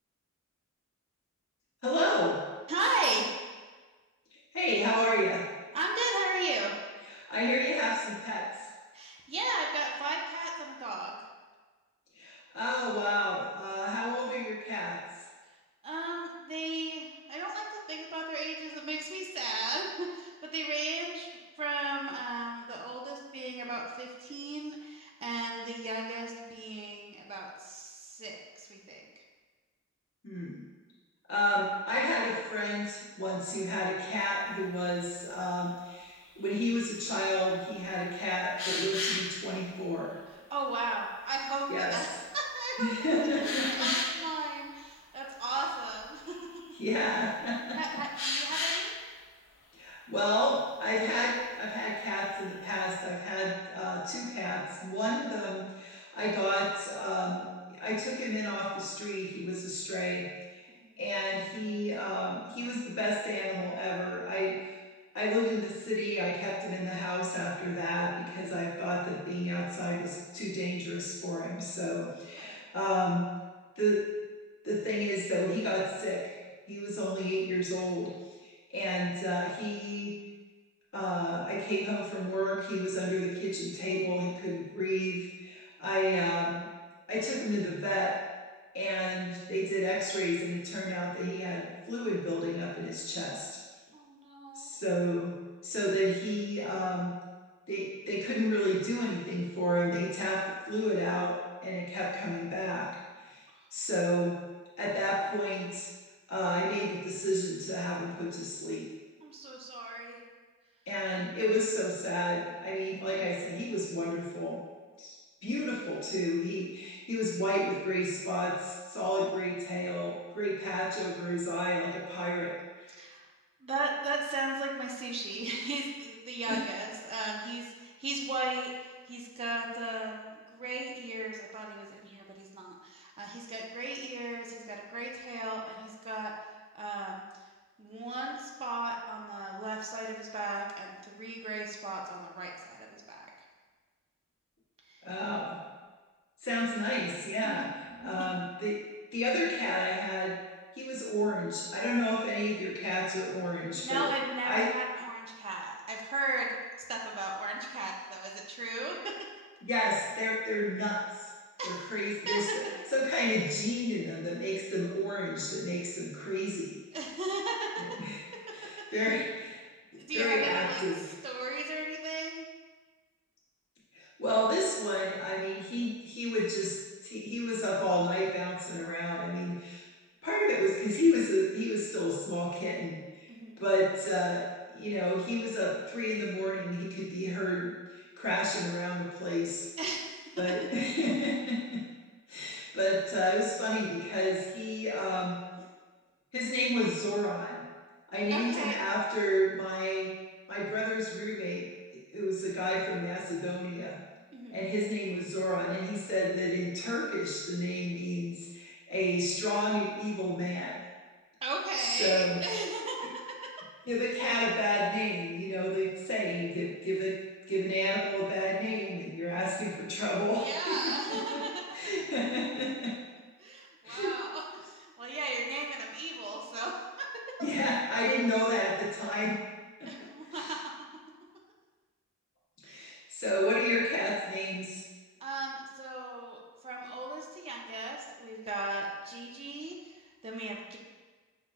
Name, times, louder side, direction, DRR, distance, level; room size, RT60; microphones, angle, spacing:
voice 1, 1.8-2.4 4.5-5.4 7.1-8.5 12.2-15.0 30.2-30.6 31.3-40.2 41.7-42.0 42.8-43.9 46.8-47.8 48.4-48.6 49.7-57.4 57.7-60.7 61.0-64.8 65.1-73.3 73.8-74.0 74.6-76.4 76.7-80.1 80.9-86.6 87.1-88.1 88.7-93.6 94.5-95.3 95.6-97.1 97.7-102.9 103.2-103.4 103.7-104.4 104.8-105.9 106.3-108.8 110.9-114.6 115.0-115.1 115.4-122.5 122.8-122.9 126.5-126.6 145.0-145.6 146.4-147.6 148.0-148.8 149.1-150.3 150.7-154.1 154.4-154.6 159.6-161.3 161.6-162.6 162.9-166.7 167.8-168.2 168.5-169.6 170.1-171.1 173.9-176.8 177.0-179.9 180.2-183.3 183.6-184.4 184.7-189.7 190.4-191.8 192.3-195.7 196.3-197.6 198.1-200.1 200.5-201.6 202.1-204.0 204.5-210.8 212.0-212.4 213.9-217.1 217.5-221.4 221.7-222.9 223.8-224.1 227.4-229.3 229.8-229.9 230.3-230.5 232.7-234.8, left 1 dB, 85° left, -6 dB, 1.2 m, -31 dB
voice 2, 2.7-3.3 5.7-6.8 8.9-11.2 15.8-21.3 21.6-29.0 40.5-42.1 42.3-46.6 47.8-49.0 60.8-61.0 72.4-72.6 93.9-94.7 109.2-110.2 115.7-115.9 123.0-123.3 123.6-136.3 136.7-137.2 137.8-143.2 144.9-145.0 147.4-148.1 153.8-156.6 156.9-159.1 161.6-161.9 162.3-162.5 166.9-168.0 168.6-169.2 170.0-170.8 171.2-172.5 183.3-183.6 189.8-190.4 198.3-198.8 204.3-204.7 211.4-213.5 220.4-221.6 223.4-224.4 224.7-227.1 229.9-230.7 232.6-233.0 235.2-239.9 240.2-240.8, right 2 dB, 30° right, 0 dB, 0.5 m, -36 dB
sound 1, 34.2-34.3 36.5-37.1 38.6-39.3 42.3-42.4 42.8-42.9 43.4-44.4 46.0-46.1 46.3-46.7 48.1-48.9 52.3-52.5, left 3 dB, 65° left, 0.6 m, -33 dB
5.7 x 2.1 x 3.5 m, 1.3 s
head